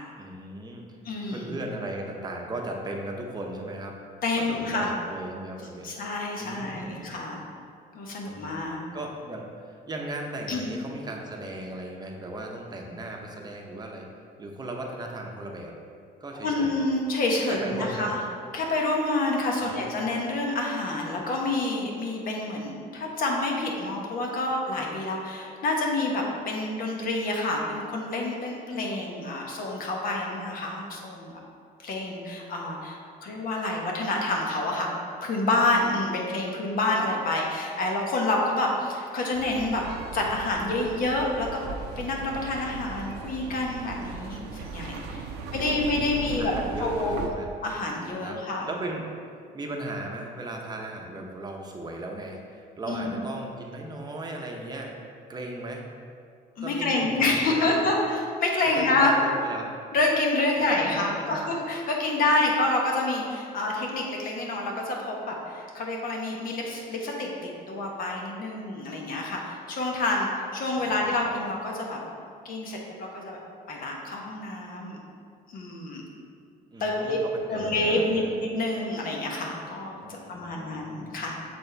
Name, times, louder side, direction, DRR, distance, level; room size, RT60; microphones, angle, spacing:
voice 1, 0.1-1.0 1.3-4.0 4.4-5.9 6.4-7.1 8.3-8.6 8.9-14.1 14.4-15.7 16.2-16.8 17.5-18.2 19.6-19.9 45.4-47.5 48.2-48.4 48.7-49.1 49.5-54.9 55.3-55.9 56.6-57.9 58.6-59.7 60.6-61.5 70.8-71.2 76.7-78.4 80.0-81.0, right 1 dB, 25° right, 1 dB, 0.8 m, -37 dB
voice 2, 1.0-1.6 4.2-4.9 5.8-7.4 7.9-8.8 10.5-10.7 16.4-18.2 18.5-31.4 31.8-34.9 35.2-39.8 40.1-41.7 42.0-45.3 45.5-46.5 46.8-47.3 47.6-48.7 52.9-53.2 56.6-59.1 59.9-72.0 72.4-73.4 73.7-75.0 75.5-76.1 76.8-77.2 77.5-81.3, left 2 dB, 55° left, 0 dB, 1.1 m, -28 dB
sound 1, 39.3-47.3, right 4 dB, 85° right, 0.6 m, -38 dB
6.8 x 4.3 x 3.3 m, 2.4 s
cardioid pair, 110°, 17 cm